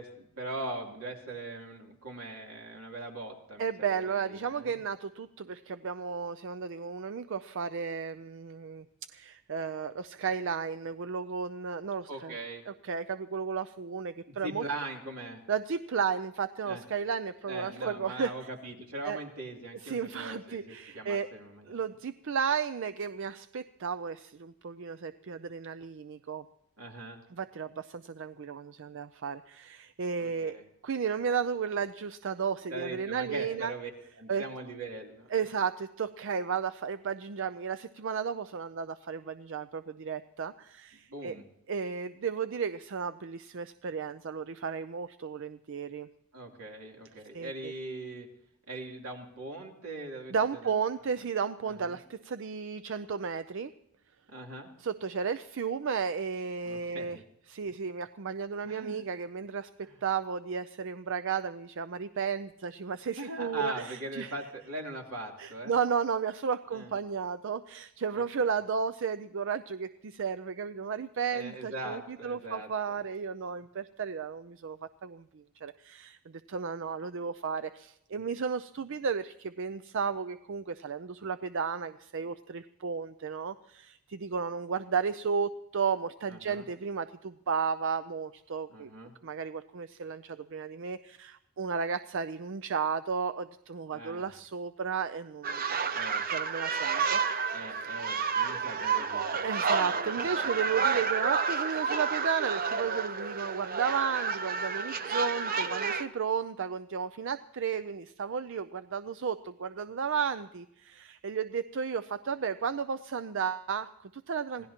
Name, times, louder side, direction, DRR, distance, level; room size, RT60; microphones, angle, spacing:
voice 1, 0.0-4.8 12.1-12.6 14.3-15.4 16.6-16.8 17.5-21.9 26.8-27.2 30.2-30.6 32.7-33.9 34.2-35.3 41.1-41.5 46.3-48.3 48.7-50.3 50.6-50.7 51.7-52.0 54.3-54.7 56.6-57.2 58.6-59.0 59.8-59.9 63.2-65.8 66.7-66.9 68.1-68.6 71.3-72.7 86.3-86.7 88.7-89.1 93.9-94.3 95.9-96.2 97.5-100.0 100.3-101.0 114.6-114.7, right 2 dB, 80° right, 0 dB, 3.1 m, -41 dB
voice 2, 3.6-8.8 9.1-12.4 12.6-14.7 15.5-18.5 19.0-19.2 19.8-21.3 21.7-26.4 27.3-30.5 30.8-33.7 34.3-34.5 35.3-41.4 41.7-46.1 47.1-47.7 50.3-53.7 54.8-59.7 60.0-64.5 65.4-76.2 76.5-88.9 89.2-95.6 96.3-97.2 97.7-97.9 99.4-114.7, right 6 dB, 60° right, 12 dB, 0.5 m, -33 dB
sound 1, 95.4-106.0, right 5 dB, 40° right, 0.8 m, -30 dB
26.5 x 17.5 x 2.9 m, 0.79 s
head